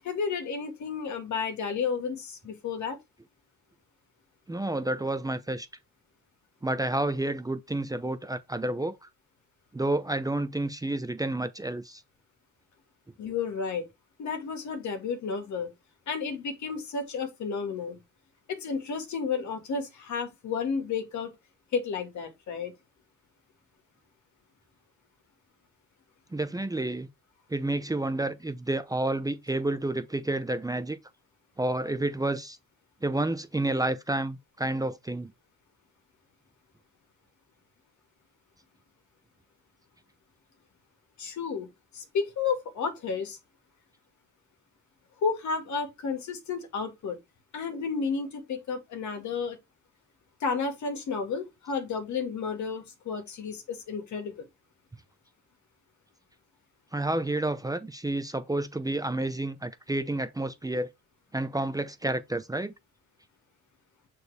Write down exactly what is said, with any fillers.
Have you read anything uh, by Dalia Owens before that? No, that was my first. But I have heard good things about her other work, though I don't think she has written much else. You're right. That was her debut novel, and it became such a phenomenon. It's interesting when authors have one breakout hit like that, right? Definitely, it makes you wonder if they all be able to replicate that magic or if it was a once in a lifetime kind of thing. True. Speaking of authors who have a consistent output, I have been meaning to pick up another Tana French novel. Her Dublin Murder Squad series is incredible. I have heard of her. She is supposed to be amazing at creating atmosphere and complex characters, right?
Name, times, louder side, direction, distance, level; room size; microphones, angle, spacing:
voice 1, 0.0-3.0 13.2-13.9 14.2-15.7 16.1-18.0 18.5-21.3 21.7-22.7 41.2-41.7 41.9-43.4 45.2-47.2 47.5-49.6 50.4-54.4, left 5 dB, 70° left, 2.1 m, -32 dB
voice 2, 4.5-5.7 6.6-8.9 9.7-12.0 26.3-27.1 27.5-31.0 31.6-32.6 33.0-35.3 56.9-60.9 61.3-62.7, right 2 dB, 10° right, 0.7 m, -30 dB
6.5 x 4.4 x 3.4 m
cardioid pair, 90°, 30 cm